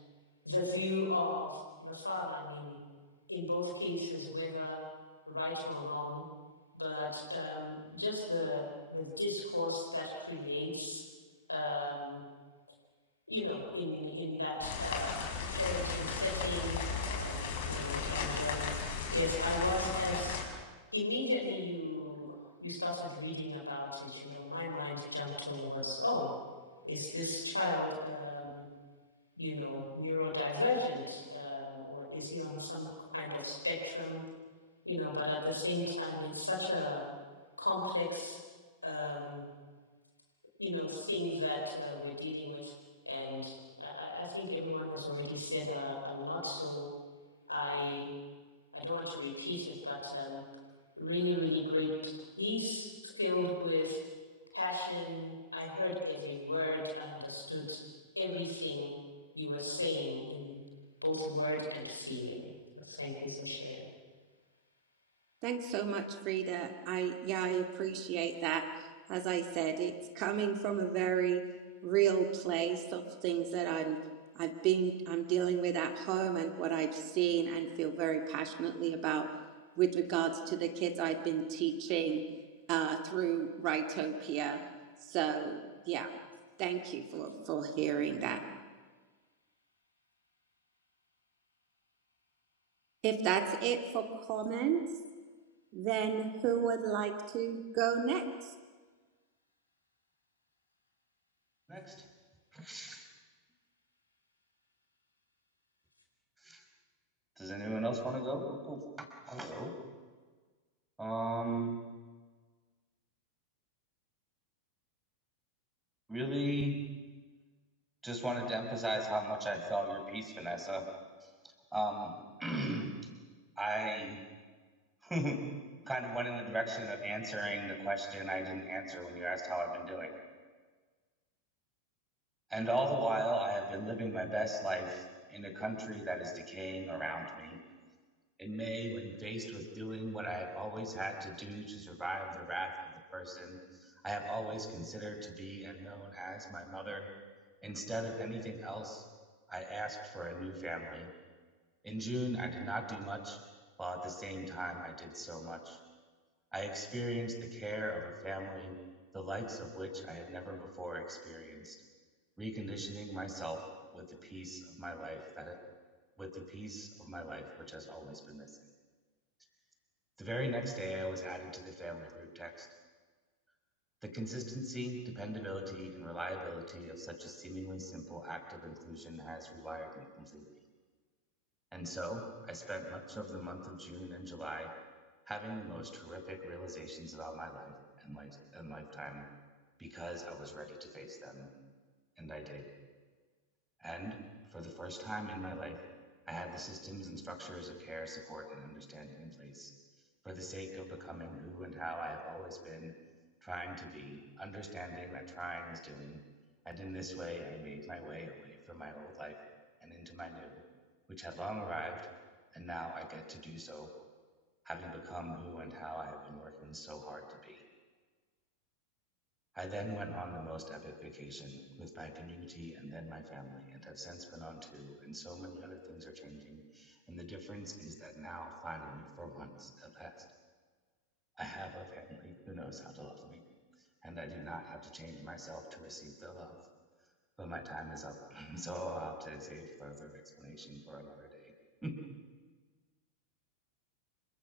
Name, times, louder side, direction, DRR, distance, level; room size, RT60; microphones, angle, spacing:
voice 1, 0.4-2.8 3.3-4.8 5.3-6.2 6.7-11.0 11.5-12.2 13.3-15.2 15.5-20.4 20.9-26.3 26.8-28.7 29.4-34.2 34.8-37.0 37.6-38.4 38.8-39.4 40.6-42.7 43.1-46.9 47.5-48.1 48.7-50.4 51.0-54.0 54.5-57.8 58.2-58.9 59.3-60.6 61.0-62.4 62.8-63.9 67.2-67.3 68.1-68.2, left 2 dB, 85° left, 4 dB, 4.8 m, -35 dB
sound 1, 14.6-20.4, left 5 dB, 55° left, 5.6 m, -36 dB
voice 2, 65.4-71.4 71.8-74.0 74.3-79.3 79.8-82.2 82.7-84.6 85.0-86.1 86.6-88.4 93.0-94.8 95.7-98.5, right 9 dB, 40° right, 5 dB, 2.3 m, -33 dB
voice 3, 101.7-102.1 102.5-103.1 106.4-106.6 107.4-109.8 111.0-111.8 116.1-117.0 118.0-120.9 121.2-123.1 123.6-124.2 125.0-125.5 125.8-130.2 132.5-137.6 138.4-147.1 147.6-149.0 149.5-151.1 151.8-153.4 153.8-155.8 156.5-158.7 159.1-161.8 162.4-163.6 163.9-165.6 166.2-168.6 170.2-172.7 174.0-180.5 181.7-184.7 185.3-189.3 189.8-191.5 192.2-192.7 193.8-194.2 194.5-195.8 196.3-199.7 200.2-202.9 203.4-206.2 206.7-209.4 209.8-210.6 211.2-212.0 212.5-213.9 214.7-217.6 219.5-230.2 231.4-233.4 234.0-236.6 237.4-241.5 241.8-242.1, right 1 dB, 10° right, 4 dB, 5.6 m, -40 dB
28.5 x 25.5 x 6.5 m, 1.4 s
figure-of-eight pair, 90°, 0 cm